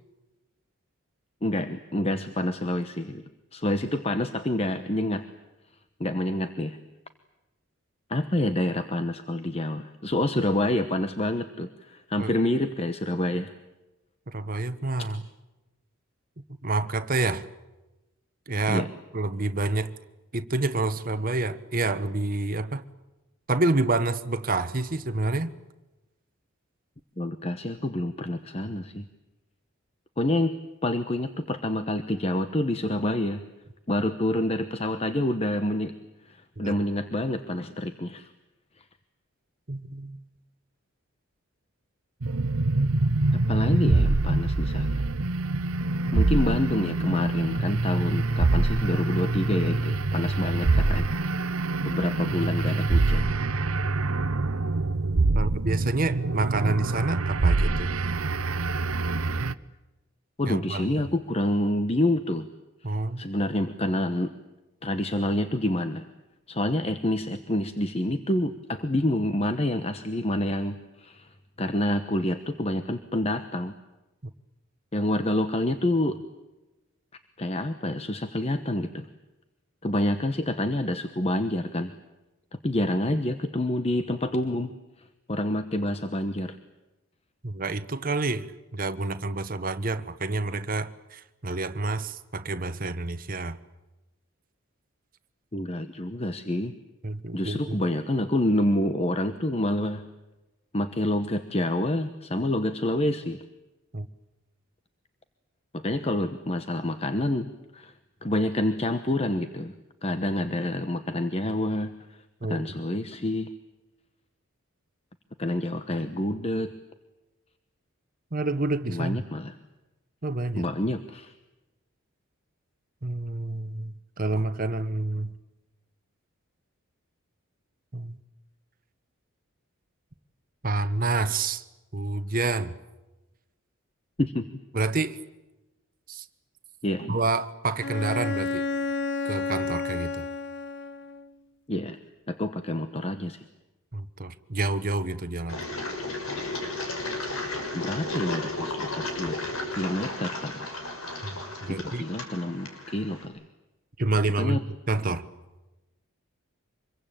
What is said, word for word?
Enggak enggak sepanas Sulawesi. Sulawesi itu panas tapi nggak nyengat, nggak menyengat nih. Apa ya daerah panas kalau di Jawa? So, oh, Surabaya panas banget tuh. Hampir Oh, mirip kayak Surabaya. Surabaya mah, maaf kata ya, ya Iya, lebih banyak itunya kalau Surabaya. Ya lebih apa? Tapi lebih panas Bekasi sih sebenarnya. kalau Bekasi aku belum pernah ke sana sih. Pokoknya yang paling kuinget tuh pertama kali ke Jawa tuh di Surabaya. Baru turun dari pesawat aja udah menye- udah Udah. menyengat banget panas teriknya. Apalagi ya yang panas di sana? Mungkin Bandung ya kemarin kan tahun kapan sih dua ribu dua puluh tiga ya itu panas banget katanya. Beberapa bulan gak ada hujan. Kalau biasanya makanan di sana apa aja tuh? Waduh, Yang di sini paling, aku kurang bingung tuh. oh, Sebenarnya makanan tradisionalnya tuh gimana? Soalnya etnis-etnis di sini tuh aku bingung mana yang asli, mana yang karena aku lihat tuh kebanyakan pendatang. Yang warga lokalnya tuh kayak apa ya, susah kelihatan gitu. Kebanyakan sih katanya ada suku Banjar kan. Tapi jarang aja ketemu di tempat umum orang make bahasa Banjar. nggak itu kali, nggak gunakan bahasa Banjar, makanya mereka ngelihat Mas pakai bahasa Indonesia. Enggak juga sih. Justru kebanyakan aku nemu orang tuh malah make logat Jawa sama logat Sulawesi. Makanya kalau masalah makanan kebanyakan campuran gitu. Kadang ada makanan Jawa, makanan Sulawesi, makanan Jawa kayak gudeg, Nggak ada gudeg di sana. banyak malah. Oh, banyak. Banyak. Hmm, kalau makanan, hmm, panas, hujan, berarti Ya, bawa pakai kendaraan berarti ke kantor kayak gitu. ya, aku pakai motor aja sih. Motor jauh-jauh gitu jalannya. Berapa ya dari pos dekat dua kilometer kan? Tiga Berarti kilo atau enam kilo kali. cuma lima Makanya menit kantor.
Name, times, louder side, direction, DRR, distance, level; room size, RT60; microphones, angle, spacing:
voice 1, 1.4-3.2 3.5-5.3 6.0-6.8 8.1-13.5 18.7-18.9 27.2-29.1 30.2-30.5 30.8-33.4 33.9-35.9 36.2-38.3 38.8-38.9 43.3-45.0 46.1-51.1 51.8-53.3 60.4-62.5 62.8-64.3 64.8-66.0 66.5-71.3 71.6-73.7 74.9-76.2 77.4-79.1 79.8-81.9 82.6-84.7 85.3-86.6 95.5-96.7 97.3-100.0 100.7-103.4 105.7-107.9 108.2-109.7 110.0-112.2 112.5-113.5 115.4-116.7 118.9-119.6 120.6-121.3 134.2-134.5 136.8-137.2 141.7-142.0 142.3-143.4 147.7-149.4 149.7-150.7 151.7-153.4 154.4-154.6, left 1 dB, 30° left, 9 dB, 1.0 m, -28 dB
voice 2, 14.3-15.2 16.6-17.5 18.5-18.9 19.1-19.9 20.3-22.8 23.5-25.5 36.6-36.8 39.7-40.2 55.4-57.9 60.5-60.9 62.8-63.2 87.4-93.6 97.0-97.8 103.9-104.1 112.4-112.7 118.3-119.2 120.2-120.6 123.0-125.3 127.9-128.2 130.6-131.6 131.9-132.7 134.7-135.2 136.1-136.2 137.1-138.6 139.2-140.2 143.9-145.7 151.2-152.0 154.0-154.6 154.9-155.2, right 2 dB, 40° right, 11 dB, 1.2 m, -28 dB
sound 1, 42.2-59.5, right 3 dB, 80° right, 0.9 m, -25 dB
Bowed string instrument, 137.8-141.3, left 3 dB, 50° left, 1.0 m, -31 dB
Engine, 145.5-153.2, left 2 dB, 80° left, 6.2 m, -34 dB
26.0 x 22.5 x 9.0 m, 1.0 s
head